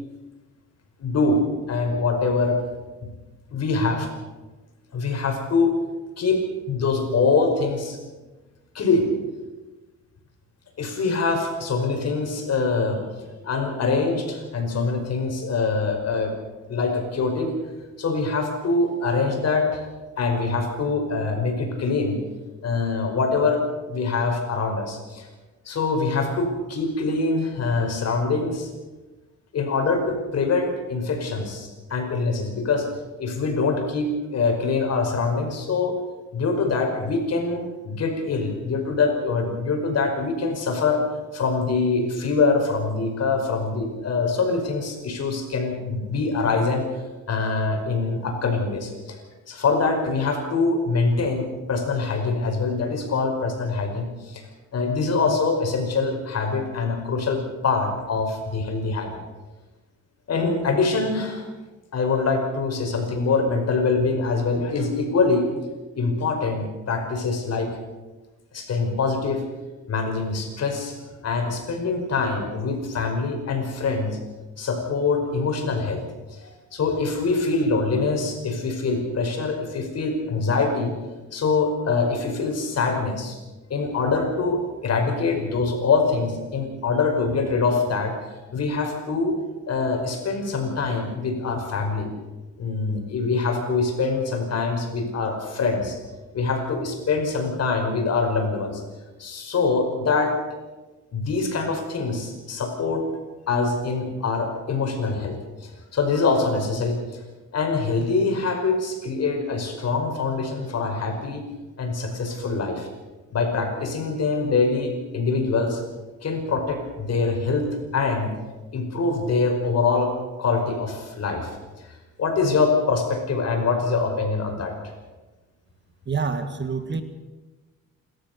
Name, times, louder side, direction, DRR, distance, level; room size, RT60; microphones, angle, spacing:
voice 1, 1.0-2.6 3.5-4.1 4.9-5.7 6.2-6.4 6.7-8.0 8.7-9.1 10.8-13.0 13.4-16.3 16.7-17.5 18.0-19.9 20.2-22.2 22.6-25.3 25.7-28.7 29.5-32.9 33.2-35.9 36.3-41.0 41.3-46.9 47.3-49.2 49.5-54.4 54.7-59.2 60.3-61.5 61.9-65.5 65.9-67.7 68.5-69.4 69.9-71.0 71.2-74.2 74.6-76.0 76.3-81.0 81.3-83.4 83.7-88.1 88.5-89.4 89.7-92.1 92.6-96.0 96.3-98.8 99.2-100.3 101.1-103.0 103.5-107.0 107.5-111.4 111.8-112.9 113.3-115.8 116.2-117.7 117.9-118.3 118.7-120.1 120.4-121.6 122.2-124.7, left 4 dB, 55° left, 4 dB, 5.4 m, -24 dB
voice 2, 126.1-127.0, right 5 dB, 35° right, 9 dB, 1.9 m, -27 dB
28.5 x 13.5 x 6.9 m, 1.2 s
cardioid pair, 90°, 30 cm